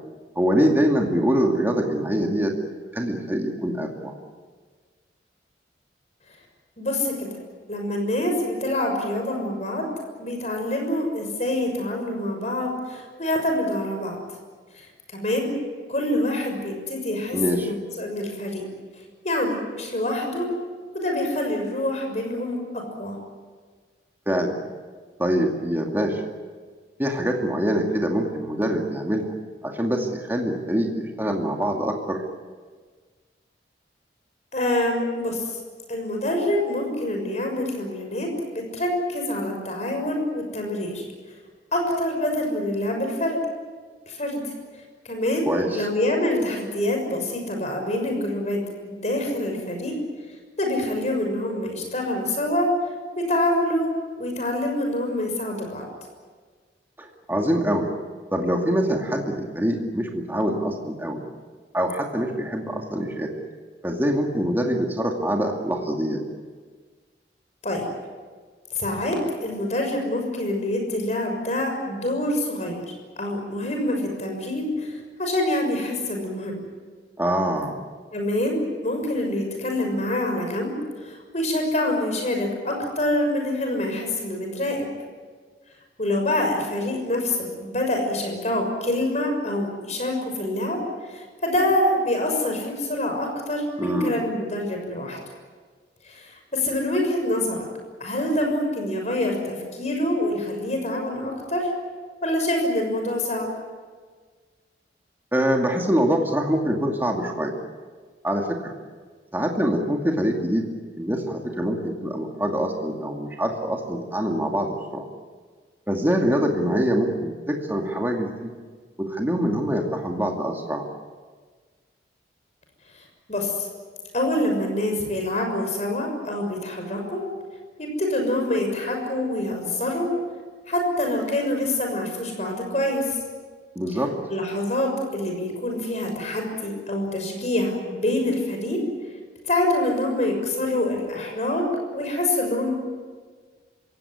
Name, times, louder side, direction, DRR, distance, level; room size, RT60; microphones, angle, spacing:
voice 1, 0.4-2.5 2.9-4.1 17.3-17.7 24.3-24.6 25.2-26.2 27.0-29.3 29.6-32.2 45.5-45.9 57.0-57.9 58.3-61.2 61.7-63.3 63.8-66.2 77.2-77.8 93.8-94.1 105.3-107.5 108.2-108.7 109.3-110.7 111.0-115.1 115.9-118.5 119.0-120.9 133.8-134.2, equal, 10° right, 1 dB, 2.4 m, -24 dB
voice 2, 6.8-7.3 7.7-9.9 10.2-14.2 15.1-15.5 15.9-18.6 19.2-20.5 20.9-23.2 34.5-35.4 35.9-41.0 41.7-43.4 44.1-44.5 45.0-48.6 48.9-50.0 50.6-52.7 53.2-53.9 54.2-55.9 67.6-67.9 68.7-72.8 73.2-74.9 75.2-76.6 78.1-80.8 81.0-84.9 86.0-95.2 96.0-97.7 98.0-101.7 102.2-103.5 116.5-116.8 123.3-123.7 124.1-127.2 127.8-130.1 130.7-133.2 134.3-138.8 139.5-142.7, left 1 dB, 40° left, 3 dB, 6.5 m, -26 dB
26.5 x 17.0 x 9.5 m, 1.5 s
head